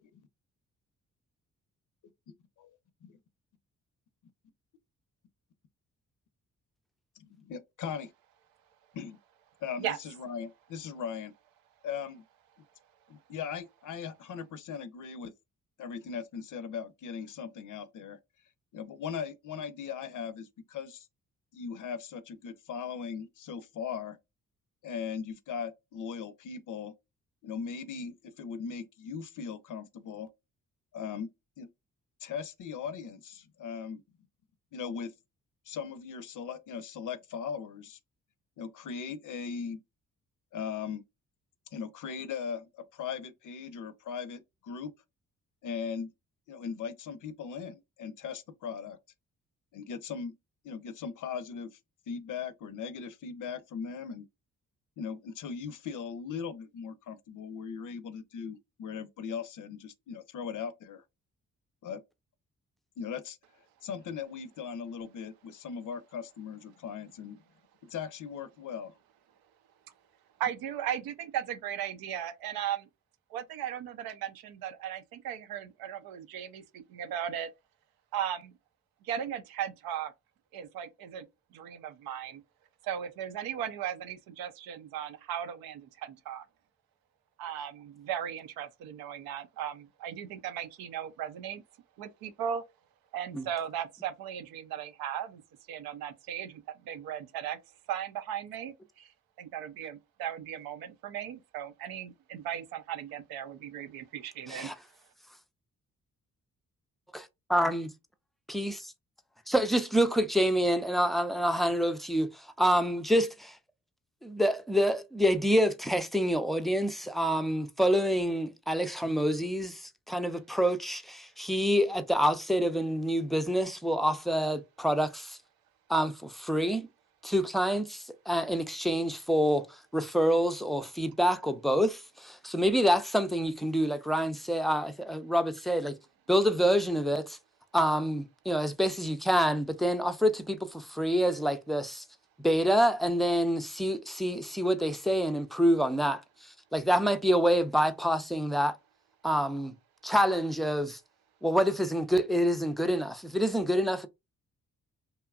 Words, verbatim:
Yep. Connie. um, yes. This is Ryan. This is Ryan. Um, yeah, I, I one hundred percent agree with everything that's been said about getting something out there. You know, but one I, one idea I have is because you have such a good following so far and you've got loyal people, you know, maybe if it would make you feel comfortable, um, it, test the audience, um, you know, with some of your select, you know, select followers, you know, create a, um, you know, create a, a private page or a private group and, you know, invite some people in and test the product and get some, you know, get some positive feedback or negative feedback from them. And, you know, until you feel a little bit more comfortable where you're able to do where everybody else said and just, you know, throw it out there. But, you know, that's something that we've done a little bit with some of our customers or clients, and it's actually worked well. I do. I do think that's a great idea. And um, one thing I don't know that I mentioned that, and I think I heard, I don't know if it was Jamie speaking about it. Um, getting a TED Talk is like, is a dream of mine. So if there's anyone who has any suggestions on how to land a TED Talk, I'm very interested in knowing that. Um, I do think that my keynote resonates with people. And so that's definitely a dream that I have, is to stand on that stage with that big red TEDx sign behind me. I think that would be a that would be a moment for me. So any advice on how to get there would be greatly appreciated. Um, piece. So just real quick, Jamie, and, and I'll and I'll hand it over to you. Um, just the the the idea of testing your audience, um, following Alex Hormozi's kind of approach. He, at the outset of a new business, will offer products um, for free to clients uh, in exchange for referrals or feedback or both. So maybe that's something you can do, like Ryan said, uh, uh, Robert said, like build a version of it, um, you know, as best as you can, but then offer it to people for free as like this beta, and then see see see what they say and improve on that. Like that might be a way of bypassing that um, challenge of, well, what if it isn't good? It isn't good enough. If it isn't good enough,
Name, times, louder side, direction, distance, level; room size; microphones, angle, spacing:
voice 1, 7.2-8.1 8.9-9.2 9.6-11.3 11.8-12.2 13.1-15.3 15.8-18.2 18.7-21.1 21.5-24.2 24.8-26.9 27.4-30.3 30.9-31.3 31.6-31.7 32.2-34.0 34.7-35.1 35.7-38.0 38.6-39.8 40.5-41.0 41.7-44.9 45.6-46.1 46.5-49.0 49.7-50.3 50.6-51.7 52.1-54.2 55.0-61.0 61.8-62.0 63.0-63.4 63.8-67.4 67.8-68.9, left 6 dB, 60° left, 0.5 m, -39 dB
voice 2, 70.4-72.9 73.3-77.5 78.1-78.5 79.0-80.1 80.5-81.3 81.5-82.4 82.8-86.5 87.4-91.6 92.0-92.6 93.1-95.4 95.7-97.6 97.9-99.1 99.4-104.7, right 9 dB, 85° right, 0.5 m, -37 dB
voice 3, 107.1-107.9 108.5-108.7 109.5-113.6 114.2-125.4 125.9-126.9 127.2-136.0 136.3-137.4 137.7-142.0 142.4-146.2 146.7-148.7 149.2-149.8 150.0-151.0 151.4-154.1, equal, ahead, 0.4 m, -27 dB
2.7 x 2.4 x 2.3 m
supercardioid pair, 55°, 35 cm